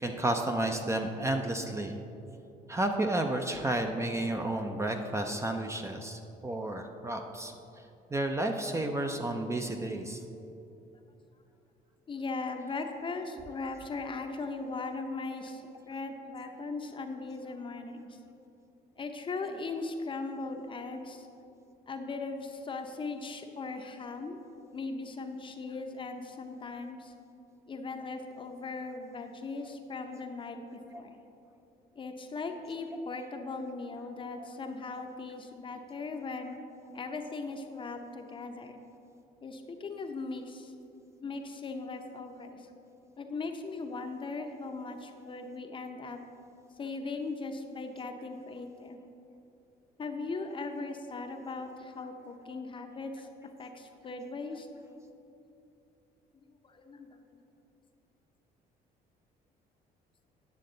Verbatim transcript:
can customize them endlessly. Have you ever tried making your own breakfast sandwiches or wraps? They're lifesavers on busy days. Yeah, breakfast wraps are actually one of my secret weapons on busy mornings. I throw in scrambled eggs, a bit of sausage or ham, maybe some cheese, and sometimes even leftover veggies from the night before. It's like a portable meal that somehow tastes better when everything is wrapped together. Uh, Speaking of mix, mixing leftovers, it makes me wonder how much food we end up saving just by getting creative. Have you ever thought about how cooking habits affects food waste?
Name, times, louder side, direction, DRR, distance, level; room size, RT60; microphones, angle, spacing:
voice 1, 0.0-2.0 2.7-7.5 8.1-10.2 30.6-30.7 30.9-31.0, right 1 dB, 15° right, 5 dB, 0.5 m, -31 dB
voice 2, 12.1-18.2 19.0-21.3 21.9-24.4 24.7-27.1 27.7-31.2 32.0-36.5 36.9-38.8 39.4-40.7 41.2-42.7 43.2-46.2 46.8-49.0 50.0-53.3 53.6-54.7 56.3-57.1, left 3 dB, 30° left, 5 dB, 0.7 m, -39 dB
9.5 x 6.4 x 3.9 m, 2.8 s
cardioid pair, 110°, 17 cm